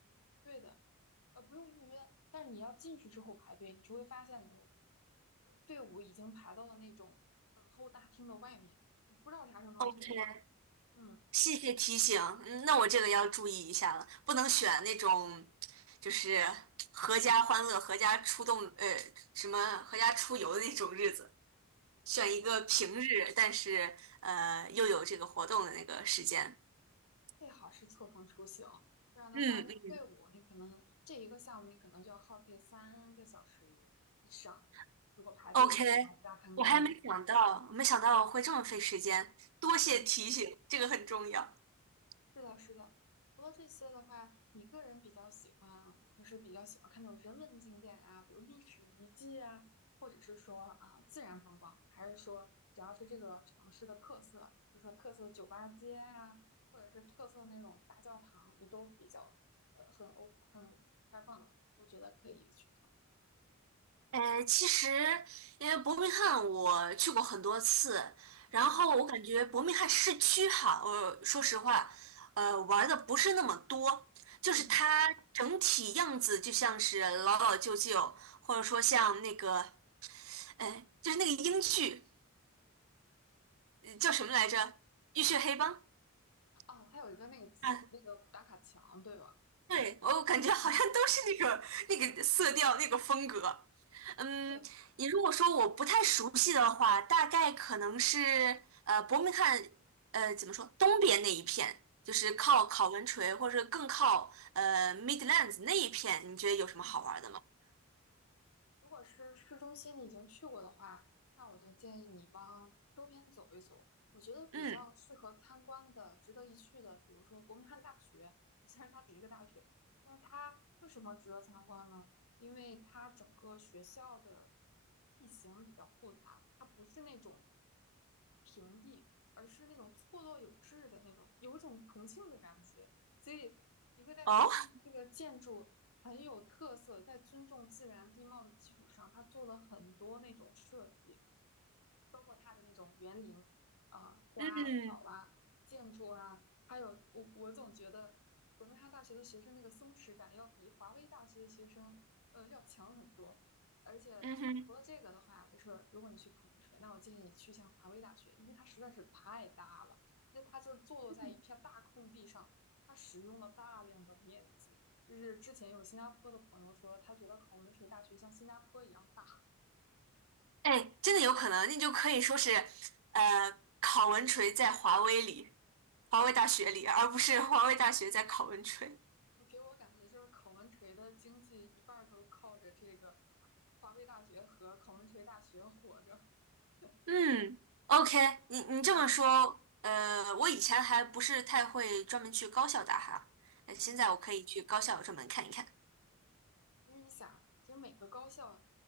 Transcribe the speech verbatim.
对的，呃，不用预约，但是你要进去之后排队，你就会发现队伍已经排到了那种等候大厅的外面，不知道啥时候能进 OK，去。嗯，谢谢提醒，嗯那我这个要注意一下了，不能选那种就是合家欢乐、合家出动，呃，什么合家出游的那种日子，选一个平日，但是呃又有这个活动的那个时间。最好是错峰出行，不然的话那个嗯队伍你可能这一个项目你可能就要耗费三个小时以上，如果排队的情，OK，况下很赶我还没想到，没想到会这么费时间，多谢提醒，这个很重要。是的，是的。除了这些的话，你个人比较喜欢，平时比较喜欢看那种人文景点啊，比如历史遗迹啊，或者是说啊、自然风光，还是说只要是这个城市的特色，比如说特色的酒吧街啊，或者是特色的那种大教堂，你都比较呃很欧很开放的，我觉得可以去看。呃，其实因为伯明翰我去过很多次，然后我感觉伯明翰市区哈，我说实话，呃，玩的不是那么多，就是嗯它整体样子就像是老老旧旧，或者说像那个，哎，就是那个英剧呃叫什么来着，《浴血黑帮》哦，还有一个那个啊，那个打卡墙，对吧？对，我感觉好像都是那个那个色调那个风格。嗯，对，你如果说我不太熟悉的话，大概可能是呃伯明翰呃怎么说东边那一片，就是靠考文垂或者是更靠呃 Midlands 那一片，你觉得有什么好玩的吗？如果是市中心你已经去过的话，那我就建议你往周边走一走。我觉得比嗯较适合参观的、值得一去的，比如说伯明翰大学，虽然它只是一个大学，但是它为什么值得参观呢？因为它整个学校的地形比较复杂，它不是那种平地，而是那种错落有致的那种，有一种重庆的感觉。所以你会在发哦，现这个建筑很有特色，在尊重自然地貌的基础上，它做了很多那种设计，包括它的那种园林啊、花啊嗯草啊、建筑啊，还有我我总觉得伯明翰大学的学生那个松弛感要比华威大学的学生呃要强很多。而且嗯哼，除了这个的话，就是如果你去考文垂，那我建议你去一下华威大学，因为它实在是太大了，那它就坐落在一片大空地上，它使用了大量的面积。就是之前有新加坡的朋友说，他觉得考文垂大学像新加坡一样大。哎，真的有可能，那就可以说是呃考文垂在华威里，华威大学里，而不是华威大学在考文垂。你给我感觉就是考文垂的经济一半都靠着这个华威大学和考文垂大学活着。嗯，OK，你你这么说，呃，我以前还不是太会专门去高校打哈，呃，现在我可以去高校专门看一看。因为你想，其实每个高校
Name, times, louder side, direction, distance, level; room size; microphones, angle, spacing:
voice 1, 0.4-0.8 1.3-4.7 5.5-7.2 7.6-8.7 9.2-10.3 10.9-11.2 22.4-22.6 27.4-28.8 29.1-33.9 34.2-34.7 35.2-36.9 39.8-40.0 42.3-42.9 43.4-49.6 50.0-52.5 52.8-56.4 56.7-59.3 59.7-61.5 61.8-62.6 68.5-68.7 74.5-74.7 84.2-84.3 86.7-87.5 87.9-89.3 90.6-90.8 94.5-94.7 102.3-102.4 106.8-106.9 108.8-111.0 111.4-113.8 114.1-118.3 118.6-119.6 120.0-122.1 122.4-124.5 125.2-127.4 128.4-129.0 129.4-132.9 133.2-133.6 134.0-135.7 136.0-141.2 142.1-143.5 143.9-145.3 145.7-146.4 146.7-148.1 148.6-152.0 152.3-153.4 153.8-154.3 154.7-156.3 156.6-160.0 160.3-162.5 162.9-164.8 165.1-169.4 179.4-183.2 183.8-186.2 186.8-187.0 188.9-189.1 193.8-194.0 196.9-198.6, left 3 dB, 85° left, 1.6 m, -53 dB
voice 2, 9.8-10.3 11.3-15.5 15.7-16.6 16.9-19.1 19.4-21.3 22.1-26.5 29.3-29.9 35.5-36.1 36.6-39.3 39.6-41.5 64.1-79.7 80.1-82.0 83.8-84.7 85.1-85.8 87.6-87.8 89.7-93.6 93.9-94.6 95.0-98.6 98.9-99.7 100.1-101.8 102.1-107.4 114.5-114.8 134.3-134.6 144.4-144.9 154.2-154.6 170.6-173.6 173.8-175.5 176.1-179.0 187.1-187.6 187.9-189.5 189.8-193.2 193.7-195.7, right 7 dB, 75° right, 0.7 m, -32 dB
14.5 x 11.5 x 6.6 m
head